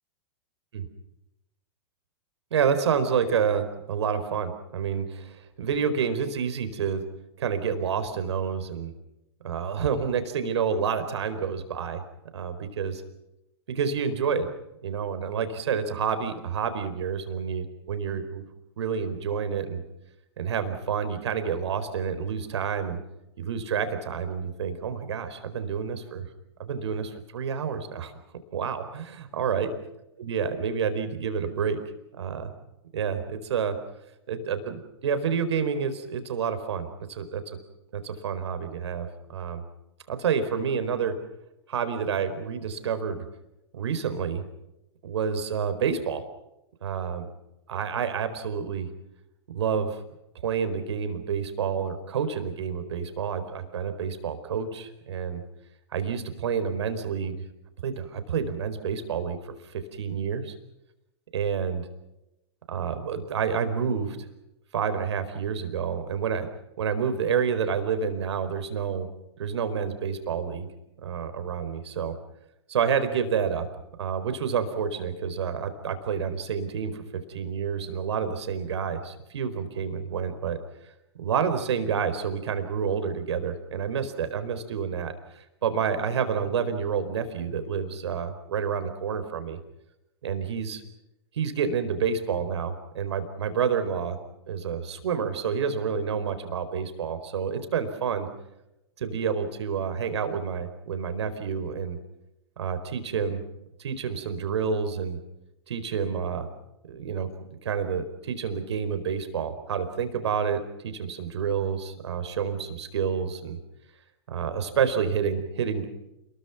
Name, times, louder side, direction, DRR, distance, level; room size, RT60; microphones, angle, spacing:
voice 1, 2.5-7.0 7.4-8.9 9.4-12.0 12.3-12.9 13.7-14.5 14.8-18.4 18.8-19.8 20.4-23.0 23.4-26.3 26.6-28.1 28.5-29.7 30.2-31.8 32.2-32.5 32.9-33.8 34.3-37.4 37.9-39.6 40.1-41.1 41.7-43.2 43.7-44.4 45.0-46.2 46.8-47.3 47.7-48.9 49.5-50.0 50.4-55.4 55.9-57.4 57.8-60.5 61.3-61.9 62.7-64.2 64.7-66.5 66.8-69.1 69.4-70.7 71.0-72.2 72.7-73.7 74.0-77.0 77.3-80.6 81.2-89.6 90.2-90.8 91.4-94.2 94.5-98.3 99.0-102.0 102.6-103.4 103.8-105.2 105.7-106.5 106.9-113.6 114.3-115.9, right 6 dB, 75° right, 9 dB, 4.5 m, -29 dB
29.5 x 22.0 x 6.0 m, 0.90 s
hypercardioid pair, 110°, 14 cm